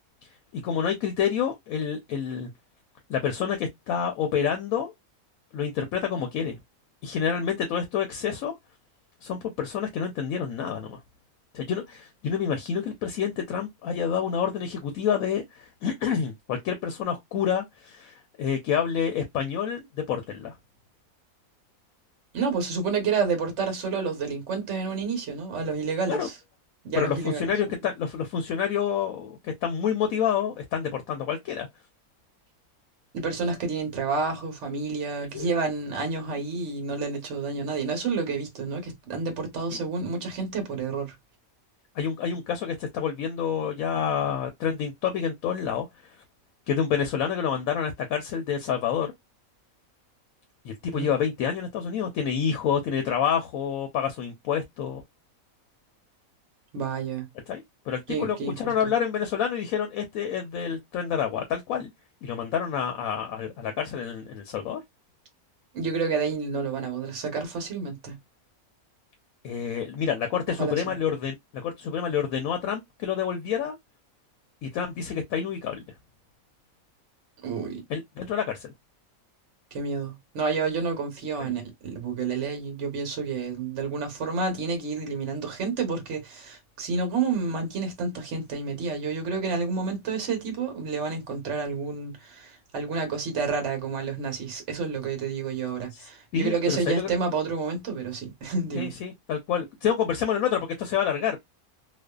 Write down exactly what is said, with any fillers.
Y como no hay criterio, el, el- la persona que está operando lo interpreta como quiere. Y generalmente todos estos excesos son por personas que no entendieron nada nomás. O sea, yo no, yo no me imagino que el presidente Trump haya dado una orden ejecutiva de cualquier persona oscura eh, que hable español, depórtenla. No, pues se supone que era deportar solo a los delincuentes en un inicio, ¿no? A los Claro, ilegales. Ya a pero los los funcionarios ilegales. que están, los, los funcionarios que están muy motivados están deportando a cualquiera. Y personas que tienen trabajo, familia, que llevan años ahí y no le han hecho daño a nadie. No, eso es lo que he visto, ¿no? Que han deportado Y según mucha gente por error. hay un, hay un caso que se está volviendo ya trending topic en todos lados, que es de un venezolano que lo mandaron a esta cárcel de El Salvador. Y el tipo lleva veinte años en Estados Unidos, tiene hijos, tiene trabajo, paga sus impuestos. Vaya, ¿Está ahí? Pero al tipo qué, lo qué escucharon injusto. hablar en venezolano y dijeron, este es del Tren de Aragua, tal cual. Y lo mandaron a, a- a- a la cárcel en, en El Salvador. Yo creo que de ahí no lo van a poder sacar fácilmente. Eh, mira, la Corte Ojalá Suprema sí. le orden- la Corte Suprema le ordenó a Trump que lo devolviera y Trump dice que está inubicable. Uy, Él, dentro de la cárcel. qué miedo. No, yo, yo no confío en Sí. el, el Bukelele. Yo pienso que de alguna forma tiene que ir eliminando gente porque si no, ¿cómo mantienes tanta gente ahí metida? Yo, yo creo que en algún momento ese tipo le van a encontrar algún, alguna cosita rara como a los nazis. Eso es lo que te digo yo ahora. Yo creo Sí, que pero ese ya ¿sabes lo es que? tema para otro momento, pero sí, Sí, dime. sí, tal cual. Tengo conversémoslo en otra porque esto se va a alargar.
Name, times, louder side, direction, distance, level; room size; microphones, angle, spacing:
voice 1, 0.5-2.5 3.1-4.9 5.5-6.6 7.0-8.5 9.2-11.0 11.5-20.5 26.1-26.3 27.0-31.7 35.3-35.5 41.9-45.9 46.7-49.1 50.6-55.0 57.5-61.9 62.2-64.8 69.4-71.3 71.6-73.8 74.6-75.8 77.9-78.7 81.4-81.6 95.9-96.1 96.3-97.1 98.7-101.4, left 7 dB, 75° left, 1.0 m, -28 dB
voice 2, 22.3-26.4 26.8-27.4 33.1-41.2 50.9-51.1 56.7-57.3 58.1-58.9 65.7-68.2 70.6-70.9 77.4-77.8 79.7-98.9, right 4 dB, 60° right, 1.2 m, -29 dB
2.5 x 2.4 x 2.2 m
omnidirectional pair, 1.5 m